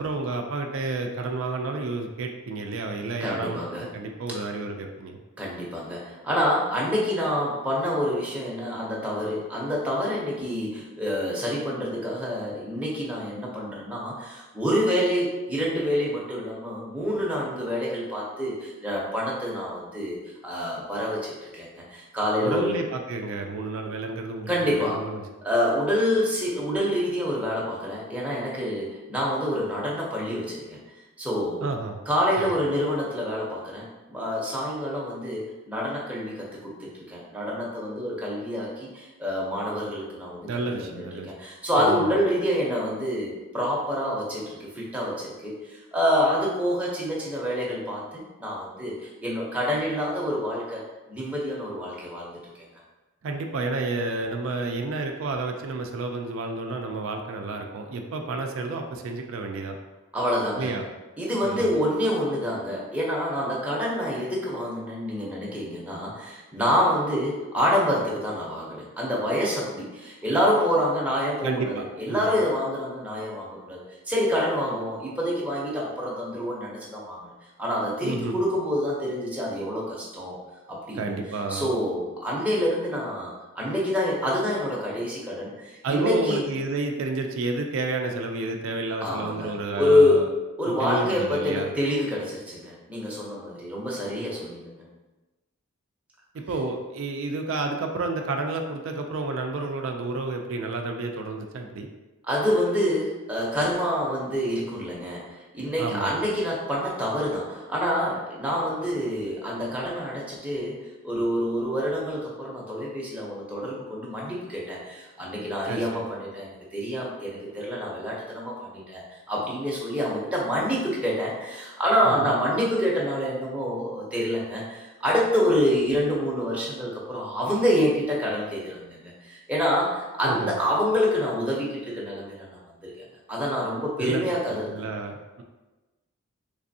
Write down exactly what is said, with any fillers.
அப்புறம் உங்க அப்பாகிட்ட கடன் வாங்கனாலும் யோ கேட்பீங்க இல்லையா? இல்ல யாராவது கண்டிப்பாங்க. கண்டிப்பா ஒரு அறிவுரை கேட்பீங்க. கண்டிப்பாங்க. ஆனா, அன்னைக்கு நான் பண்ண ஒரு விஷயம் என்ன, அந்த தவறு. அந்த தவற இன்னைக்கு அ சரி பண்றதுக்காக, இன்னைக்கு நான் என்ன பண்றேன்னா, ஒரு வேலை, இரண்டு வேலை மட்டும் இல்லாம மூன்று, நான்கு வேலைகள் பார்த்து அ பணத்த நான் வந்து அ வர வச்சுட்டு இருக்கேங்க. காலையில ஒரு உடல்நிலை பார்த்துக்கங்க. மூணு நாள் வேலைங்கிறது உங்களுக்கு கண்டிப்பா. பிரயோஜனமான விஷயம். அ உடல் சி உடல் ரீதியா ஒரு வேல பார்க்குறேன். ஏன்னா, எனக்கு நான் வந்து ஒரு நடன பள்ளி வச்சிருக்கேன். ஸோ, ஆஹா. காலையில சரி. ஒரு நிறுவனத்தில வேல பார்க்குறேன். அ சாயங்காலம் வந்து நடன கல்வி கத்துக் குடுத்துட்டுருக்கேன். நடனத்த வந்து ஒரு கல்வியாக்கி அ மாணவர்களுக்கு நான் வந்து நல்ல கத்துக் விஷயம், நல்ல குடுத்துட்டுருக்கேன். விஷயம். ஸோ, அது ம். உடல் ரீதியா என்ன வந்து ப்ராப்பரா வச்சுட்டுருக்கு. ஃபிட்டா வச்சிருக்கு. அ அது போக சின்ன சின்ன வேலைகள் பார்த்து, நான் வந்து என்னோ கடன் இல்லாத ஒரு வாழ்க்கை, நிம்மதியான ஒரு வாழ்க்கை வாழ்ந்துட்டு இருக்கேங்க. கண்டிப்பா. ஏன்னா எ நம்ம என்ன இருக்கோ அத வச்சு நம்ம செலவு செஞ்சு வாழ்ந்தோம்னா, நம்ம வாழ்க்கை நல்லாருக்கும். எப்ப பணம் சேருதோ அப்ப செஞ்சுக்கிட வேண்டியதான். அவ்வளதாங்க. இல்லையா? இது வந்து ம். ஒண்ணே ஒண்ணு தாங்க. ஏன்னா, நான் அந்த கடன் நான் எதுக்கு வாங்குனேன்னு நீங்க நெனைக்கிறீங்கன்னா, நான் வந்து ஆடம்பரத்துக்கு தான் நான் வாங்குனேன். அந்த வயசு அப்படி. எல்லாரும் போறாங்க, நான் ஏன் கண்டிப்பா. போக்கூடாது? ம். எல்லாரும் இத வாங்குறாங்க, நான் ஏன் வாங்கக்கூடாது? சரி கடன் வாங்குவோம். இப்போதைக்கு வாங்கிட்டு அப்புறம் தந்துருவோம்னு நெனச்சு தான் வாங்குனேன். ஆனா, அத திருப்பி ம்ஹ்ம். குடுக்கும்போது தான் தெரிஞ்சுச்சு, அது எவ்வளோ கஷ்டம் அப்படின்னு. கண்டிப்பா. ஸோ, அன்னையிலருந்து நான் அன்னைக்கு தான் அதுதான் என்னோட கடைசி கடன். அதுபோக இன்னைக்கு உங்களுக்கு இதுலயே தெரிஞ்சிருச்சு. எது தேவையான செலவு, எது தேவையில்லாத ஆமாங்க. செலவுங்கிற ஒரு அ ஒரு ஒரு தெளிவு வாழ்க்கைய வந்துருது பத்தின இல்லையா? தெளிவு கிடைச்சிருச்சுங்க. நீங்க சொன்ன மாதிரி. ரொம்ப சரியா சொன்னீங்கங்க. இப்போ இ இதுக்கு அதுக்கப்புறம் அந்த கடன்லாம் குடுத்ததுக்கப்புறம் உங்க நண்பர்களோட அந்த உறவு எப்படி நல்லா அப்படியே தொடர்ந்துச்சா எப்படி? அது வந்து அ கர்மா வந்து இருக்கும் இல்லங்க. இன்னைக்கு ஆமா. அன்னைக்கு நான் பண்ண தவறு தான். ஆனா, நான் வந்து அந்த கடன அடைச்சுட்டு ஒரு ஒரு 1 வருடங்களுக்கு அப்புறம் நான் தொலைபேசியில அவங்கள தொடர்பு கொண்டு மன்னிப்பு கேட்டேன். "அன்னைக்கு நான் சரி, அறியாம சரி. பண்ணிட்டேன். எனக்கு தெரியாம எனக்கு தெரியல. நான் விளையாட்டுத்தனமா பண்ணிட்டேன்." அப்படின்னு சொல்லி அவங்ககிட்ட மன்னிப்பு கேட்டேன். ஆனா, ம்ஹ்ம். நான் மன்னிப்பு கேட்டனால என்னமோ தெரியலங்க. அடுத்த ஒரு இரண்டு, மூன்று வருஷங்களுக்கு அப்புறம் அவங்க என்கிட்ட கடன் கேட்குறாங்கங்க. ஏன்னா, அந்த ஓஹோ! அவங்களுக்கு நான் உதவிக்கிட்டு இருக்க நிலைமையில நான் வந்திருக்கேங்க. அத நான் ரொம்ப நல்ல பெருமையா விஷயம். கருதுனேன். நல்ல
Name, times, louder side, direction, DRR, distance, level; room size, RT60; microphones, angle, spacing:
voice 1, 0.0-5.2 22.4-24.5 24.8-25.2 31.6-32.0 32.4-32.7 40.5-41.3 41.8-42.1 53.2-59.8 60.6-60.8 61.4-61.7 71.4-71.8 72.1-72.3 78.0-78.4 80.9-81.7 85.8-90.3 90.8-91.7 96.5-101.9 105.8-106.1 115.7-116.0 122.1-122.3 130.2-130.5 134.0-135.4, right 3 dB, 65° right, 3 dB, 0.3 m, -30 dB
voice 2, 3.2-3.9 5.4-20.2 20.4-22.9 24.5-25.0 25.4-30.7 31.2-31.7 32.1-40.5 40.8-41.0 41.4-52.6 60.1-60.7 61.2-73.8 74.1-77.3 77.6-80.4 80.7-81.1 81.5-86.4 89.0-90.2 90.6-94.8 102.2-110.8 111.0-134.8, equal, 5° right, -5 dB, 0.6 m, -27 dB
3.4 x 3.3 x 2.6 m, 1.1 s
head